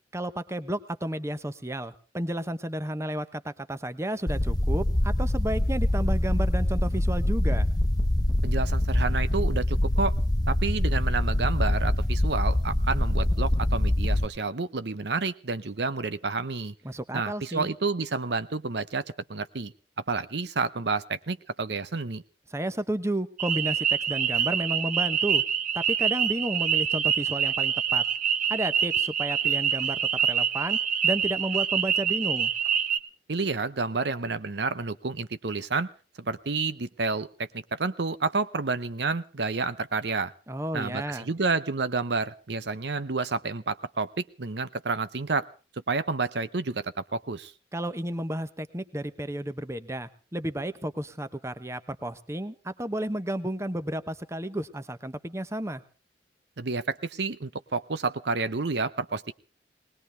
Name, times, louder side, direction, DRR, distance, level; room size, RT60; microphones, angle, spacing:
voice 1, 0.1-7.7 16.8-17.7 22.5-25.4 25.7-28.0 28.5-32.5 40.5-41.3 47.7-55.8, right 1 dB, 15° right, 12 dB, 1.0 m, -32 dB
sound 1, 4.3-14.3, left 1 dB, 20° left, 1.1 m, -24 dB
voice 2, 8.4-10.1 10.5-16.7 17.1-19.0 19.3-19.7 20.1-22.2 33.3-35.9 36.2-40.3 40.7-45.5 45.9-47.5 56.6-59.3, right 4 dB, 65° right, 13 dB, 0.8 m, -30 dB
sound 2, 23.4-33.0, right 8 dB, 45° right, 1.2 m, -26 dB
20.5 x 20.0 x 3.4 m, 0.36 s
head